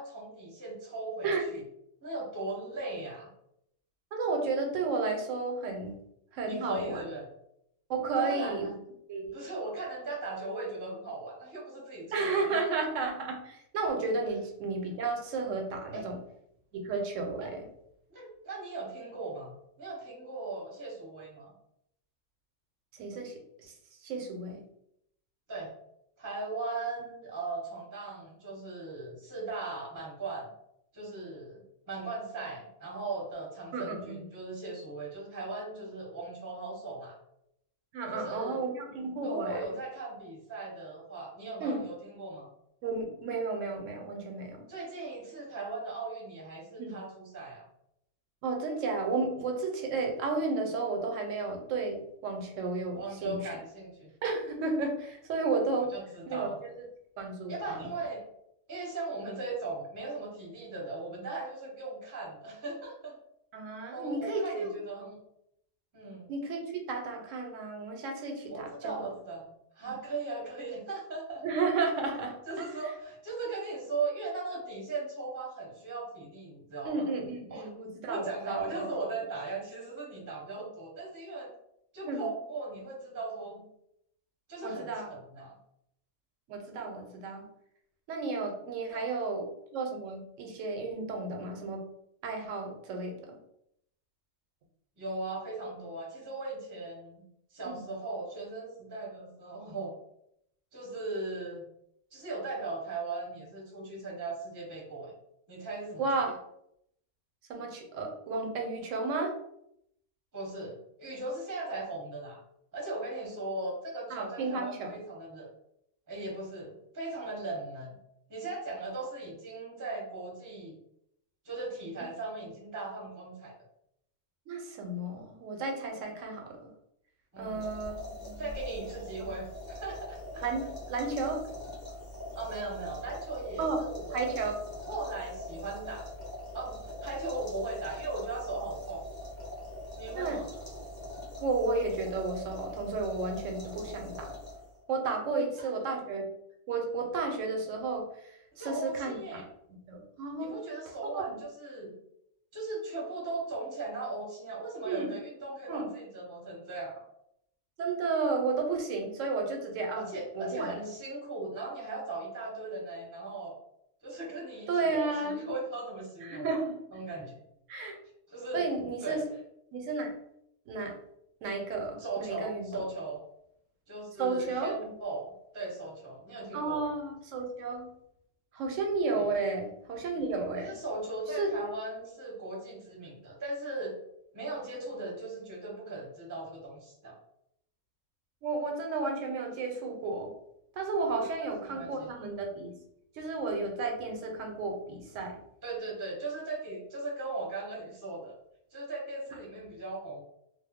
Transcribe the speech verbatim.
从底线抽回去，那有多累啊！但是我觉得对我来说很你很好玩，可以对不对？我可以，我当然，可以。不是我看人家打球，我也觉得很好玩啊，又不是自己出力。那我觉得你你比较适合打那种皮克球诶。那你有听过吗？你有听过谢淑薇吗？谁是谢谢淑薇？对，台湾呃闯荡就是四大满贯，就是满贯赛，然后的常胜军嗯嗯就是谢淑薇，就是台湾就是网球好手嘛。嗯嗯嗯，哦，我就是没有听过如果有诶。在看比赛的话，你有吗？嗯，有听过吗？我没有没有没有，完全没有。最近一次台湾的奥运也还是他嗯。出赛啊。哦，真假？我我之前诶，奥运的时候我都还没有对网球有网球感兴趣，兴趣，所以我都我就知没有就道。是关注要不然因他。为因为像我们这一种没有什么体力的人，我们大概就是用看的。啊，我们我看你可以去，也觉得很嗯，你可以去打打看啊，我们下次一起打我知道我知就好了。道，还可以还可以。就是说就是跟你说，因为他那个底线抽发很需要体力，你知道吗？嗯嗯嗯我嗯，我知我道，我知道。讲的好像是我在打一样，其实是你打比较多，但是因为就嗯，碰过，你会知道说就是很我知道，沉呐、我知道，我知道。那你有，你还有做什么一些运动的吗？什么爱好之类的？有啊，非常多啊。其实我以前小时嗯候学生时代的时候，就是就是有代表台湾也是出去参加世界杯过。诶，你猜是什么球？哇，什么球？呃，网，呃，羽球吗？不是，羽球是现在才红的啦。而且我跟你说，这个啊，球在台湾乒乓球。非常的冷，哎，也不是非常的冷门。你现在讲的都是已经在国际就是体坛上面已经大放光彩的。那什么？我再猜猜看好了。嗯，呃，再给你一次机会。篮篮球。哦，没有没有，篮球也是哦，排球。我后来喜欢打。哦，排球我不会打，因为我觉得手好痛。你会吗？那我我也觉得我手好痛，所以我完全不想打。我打过一次，我大学我我大学的时候试试球看打排青耶，球，你不觉得手腕哦，就是就是全部都肿起来，然后欧青啊？为什么有一个嗯运动可以把自嗯，己折磨成这样啊？真的我都不行，所以我就直接啊，而且而且很我不玩了。辛苦，然后你还要找一大堆人来，然后就是跟你一起对啊，欧青，我也不知道怎么形容那种感觉，就是所以你是对你是哪哪哪一个哪一个手球运动？手球就是 手球？handball，对手球，你有听过吗？哦，手球好像有嗯。诶，好像有诶，其实手球在台就是它。湾是国际知名的，但是没有接触的人就是绝对不可能知道这个东西的。我我真的完全没有接触过，但是我好像有看没关系，过他们的比，就是我有在电视看过比赛。对对对，就是在底，就是跟我刚刚跟你说的，就是在电视里面比较红。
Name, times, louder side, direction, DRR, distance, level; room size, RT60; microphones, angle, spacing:
voice 1, 0.0-1.6 2.0-3.3 6.4-7.2 8.2-8.8 9.3-12.6 15.9-16.0 17.4-17.5 18.1-21.5 25.5-25.7 26.2-30.5 30.9-37.2 38.1-38.6 39.2-42.5 44.7-47.6 52.9-54.1 55.9-56.6 57.5-58.2 58.7-63.2 63.9-65.2 65.9-66.3 68.5-69.5 69.7-71.4 72.5-77.1 77.5-77.7 78.1-81.5 81.9-83.6 84.5-85.6 88.9-89.0 95.0-99.9 100.7-101.7 102.1-105.1 105.5-106.1 110.3-112.4 112.7-115.5 116.1-118.0 118.3-120.8 121.4-123.5 127.3-127.7 128.4-130.4 132.3-134.5 134.9-136.0 136.5-139.0 140.0-140.5 145.6-145.7 148.6-149.5 150.4-151.9 152.5-157.0 160.0-163.5 164.0-166.5 166.9-167.4 168.3-168.6 169.0-169.2 172.0-173.2 173.9-176.9 179.1-179.2 180.6-183.9 184.3-187.1 191.7-192.1 195.6-198.3 198.7-200.2, right 3 dB, 20° right, -3 dB, 0.5 m, -38 dB
voice 2, 4.1-6.0 6.3-7.0 7.9-8.7 9.1-9.4 12.1-16.2 16.7-17.6 22.9-23.7 24.0-24.6 33.7-34.2 37.9-39.6 41.6-41.9 42.8-44.6 46.8-47.0 48.4-53.5 54.2-55.9 56.3-56.7 57.2-57.9 63.5-64.8 66.3-69.1 69.8-69.9 71.4-72.6 76.8-78.9 82.1-82.3 84.6-85.1 86.5-87.4 88.1-91.8 92.2-93.3 97.7-97.8 106.0-106.4 107.5-109.3 114.1-115.0 124.5-126.7 127.4-127.9 128.2-128.5 129.2-129.3 130.4-131.4 133.6-133.8 134.1-134.6 140.1-140.4 141.4-144.3 144.9-146.3 146.7-149.4 149.9-150.5 151.1-151.4 154.9-155.1 155.7-155.9 157.8-160.1 160.3-160.7 164.7-165.4 166.2-166.7 167.7-168.0 168.5-169.2 169.7-170.1 170.7-170.9 171.4-172.7 174.2-174.8 176.5-177.9 178.5-180.8 181.4-181.5 188.4-190.3 190.8-192.7 193.2-195.4, right 3 dB, 80° right, 3 dB, 1.0 m, -33 dB
sound 1, 127.4-144.8, left 1 dB, 20° left, 0.7 m, -43 dB
2.3 x 2.0 x 3.5 m, 0.75 s
omnidirectional pair, 1.3 m